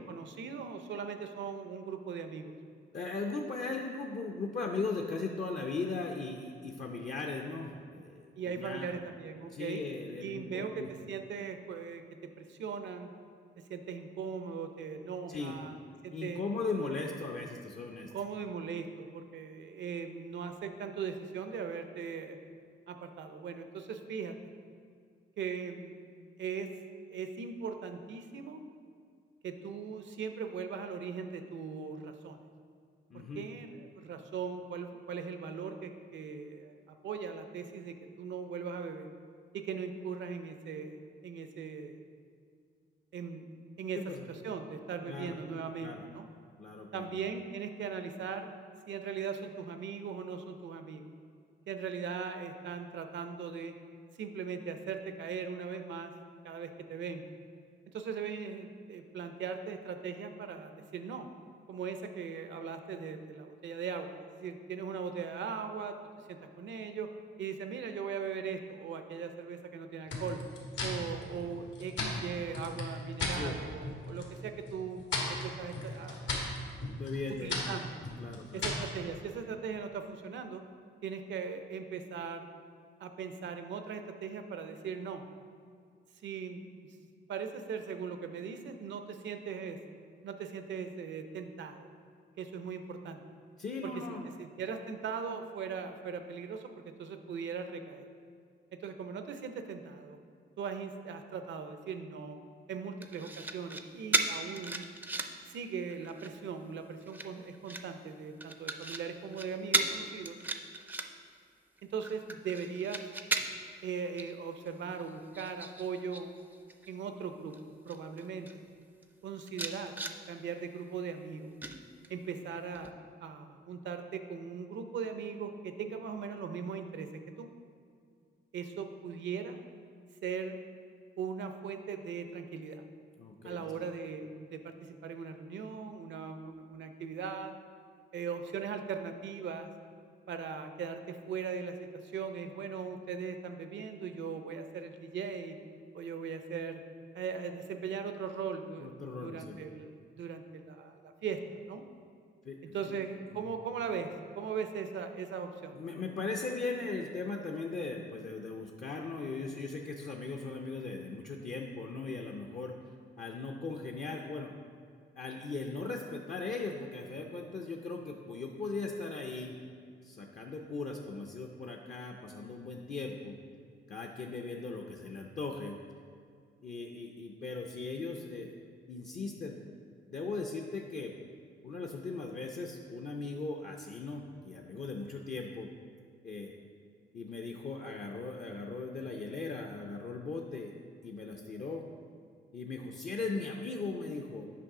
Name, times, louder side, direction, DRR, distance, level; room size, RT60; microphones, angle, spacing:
voice 1, 0.0-2.5 8.4-9.8 10.2-12.0 12.4-13.1 13.6-15.8 16.0-16.4 17.1-17.2 18.1-22.4 22.9-24.4 25.4-26.1 26.4-26.7 27.1-28.6 29.4-32.4 33.1-39.1 39.5-42.0 43.1-43.5 43.8-44.0 44.3-46.3 46.9-48.5 48.9-51.1 51.7-53.7 54.2-56.1 56.4-57.2 57.9-61.3 61.7-66.0 66.3-67.1 67.4-70.4 70.8-75.0 75.3-76.5 77.4-78.0 78.5-80.6 81.0-82.5 83.0-85.2 86.2-86.9 87.3-89.8 90.2-91.9 92.4-93.2 93.8-93.9 94.4-98.1 98.7-100.2 100.6-102.4 102.7-104.9 105.5-110.4 111.8-113.0 113.8-116.3 116.9-118.5 119.2-119.9 120.3-121.5 122.1-127.1 127.4-127.5 128.5-129.6 130.2-130.6 131.2-132.8 133.4-137.6 138.1-139.7 140.3-145.6 145.9-146.8 147.1-151.4 151.7-151.8 152.7-155.7, right 6 dB, 75° right, 8 dB, 0.6 m, -39 dB
voice 2, 2.9-9.0 9.5-10.9 15.3-15.5 16.1-18.1 33.1-33.5 43.9-44.3 45.1-45.3 45.8-46.0 46.6-47.1 73.3-73.6 76.9-77.6 78.2-78.7 93.6-94.3 133.2-133.6 148.8-149.6 152.4-152.9 155.7-162.7 163.2-164.5 165.2-169.6 170.0-173.4 173.9-175.8 176.6-178.5 178.9-179.8 180.1-181.2 181.6-185.7 186.2-186.5 187.1-190.7 191.0-191.8 192.5-194.5, left 3 dB, 40° left, 1 dB, 0.5 m, -38 dB
sound 1, 70.1-73.4 73.8-74.4 74.7-78.9, left 2 dB, 75° left, 1.5 m, -37 dB
sound 2, 103.0-103.8 104.1-105.5 105.9-106.4 107.0-107.8 108.4-109.0 109.3-109.4 109.7-109.9 110.2-111.3 111.8-113.7 114.2-114.3 114.7-116.2 116.5-116.9 117.5-117.6 117.9-118.5 119.0-119.1 119.5-120.2 121.6-122.3 122.7-122.9, right 2 dB, 10° right, 0.4 m, -35 dB
8.3 x 5.3 x 3.7 m, 2.2 s
cardioid pair, 105°, 19 cm